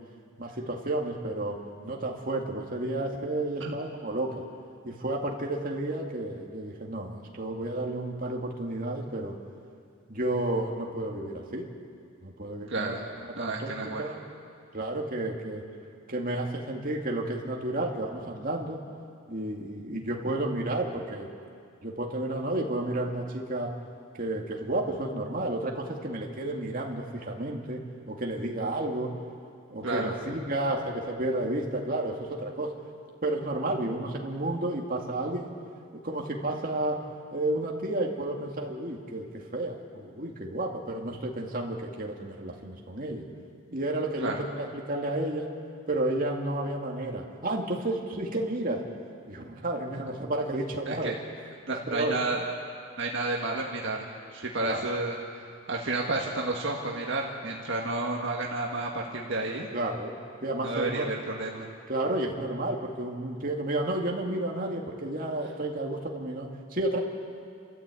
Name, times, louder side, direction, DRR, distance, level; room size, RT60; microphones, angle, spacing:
voice 1, 0.4-4.4 4.8-9.3 10.1-11.7 12.2-12.9 13.4-13.7 14.0-14.1 14.7-15.7 16.1-18.8 19.3-21.3 21.8-23.7 24.2-27.8 28.1-29.1 29.7-32.7 33.2-35.5 36.0-37.0 37.3-43.2 43.7-45.5 45.9-48.9 49.3-51.2 51.9-52.1 54.6-54.8 59.7-60.1 60.4-61.0 61.9-67.0, right 1 dB, 40° right, -1 dB, 2.3 m, -31 dB
voice 2, 12.7-13.0 13.4-14.1 29.8-30.1 44.2-44.4 50.9-51.2 51.7-52.4 53.0-54.0 54.3-55.2 55.7-59.7 60.6-61.7, right 2 dB, 60° right, -1 dB, 1.9 m, -31 dB
29.5 x 13.5 x 8.5 m, 2.4 s
head